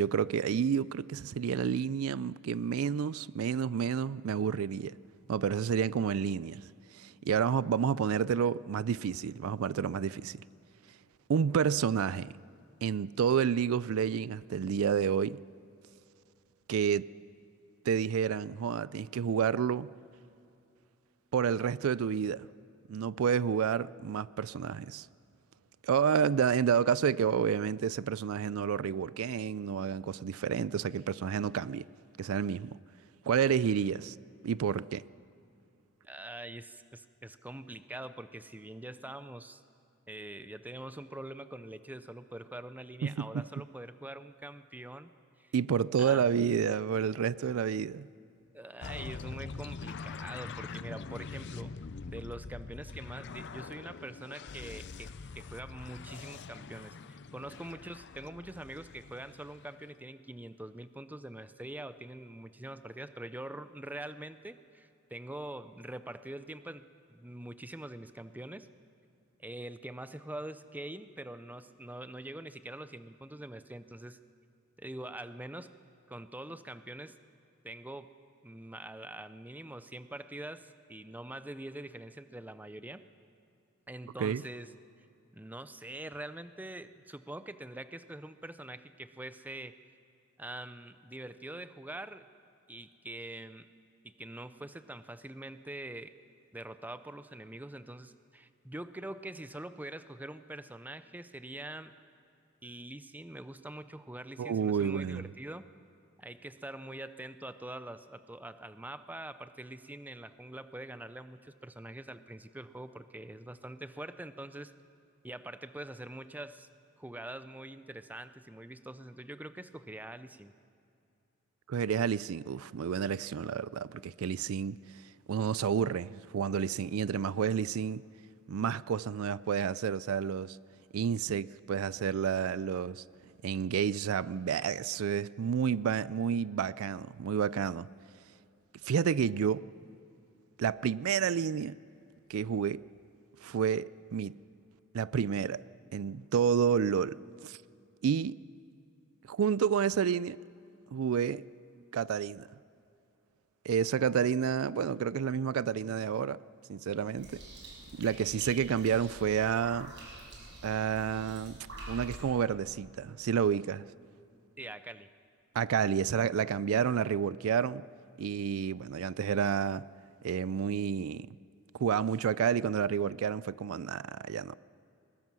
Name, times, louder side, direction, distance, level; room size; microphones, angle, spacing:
voice 1, 0.0-5.0 5.3-6.6 6.9-10.4 11.3-12.3 12.8-15.4 16.7-17.1 17.9-19.9 21.3-22.5 22.9-25.1 25.8-31.8 32.2-32.8 33.3-34.1 34.4-35.0 43.0-43.4 45.5-48.1 84.2-84.4 104.4-105.2 121.7-124.8 125.3-128.0 128.5-130.6 130.9-133.0 133.4-137.9 138.8-139.6 140.6-141.8 142.3-142.8 143.4-144.3 144.9-145.6 145.9-147.6 148.0-148.4 149.3-150.4 150.9-151.4 151.9-152.5 153.7-156.4 156.7-157.4 157.9-159.9 160.6-161.6 161.9-163.9 165.5-167.8 168.2-169.8 170.2-171.3 171.8-174.6, right 7 dB, 90° right, 0.4 m, -30 dB
voice 2, 36.0-39.6 40.1-45.1 45.4-45.5 46.0-46.4 48.5-51.7 52.1-66.8 67.1-68.7 69.4-74.2 74.8-75.7 76.1-77.1 77.6-78.1 78.4-83.0 83.9-84.7 85.3-89.8 90.4-92.3 92.7-93.7 94.0-96.1 96.5-101.9 102.6-105.7 106.2-114.7 115.2-116.7 117.0-120.5 164.6-165.1, right 1 dB, 10° right, 0.6 m, -44 dB
sound 1, 48.8-59.9, left 4 dB, 55° left, 0.5 m, -44 dB
sound 2, 157.2-162.2, right 2 dB, 55° right, 4.9 m, -47 dB
21.0 x 21.0 x 6.2 m
head